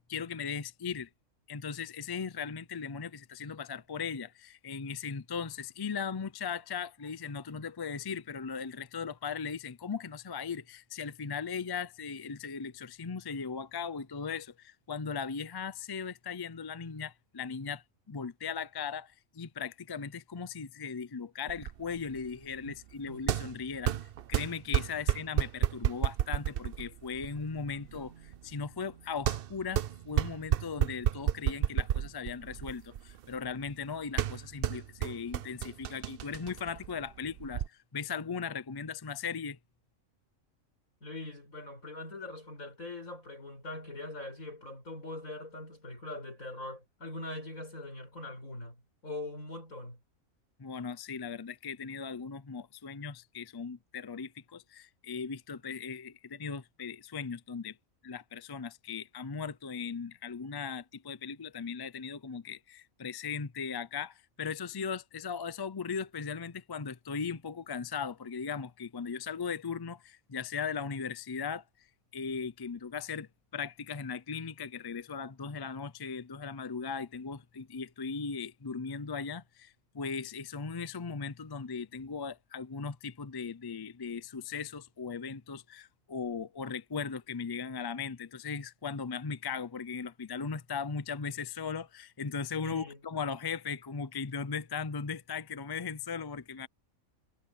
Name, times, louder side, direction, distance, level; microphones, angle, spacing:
voice 1, 0.1-1.1 1.5-23.9 24.3-39.6 50.6-57.8 58.0-71.6 72.1-96.7, left 6 dB, 35° left, 0.4 m, -38 dB
sound 1, 21.5-37.7, right 11 dB, 55° right, 0.7 m, -33 dB
voice 2, 41.0-50.0 92.6-93.0, left 2 dB, 70° left, 7.0 m, -42 dB
omnidirectional pair, 1.5 m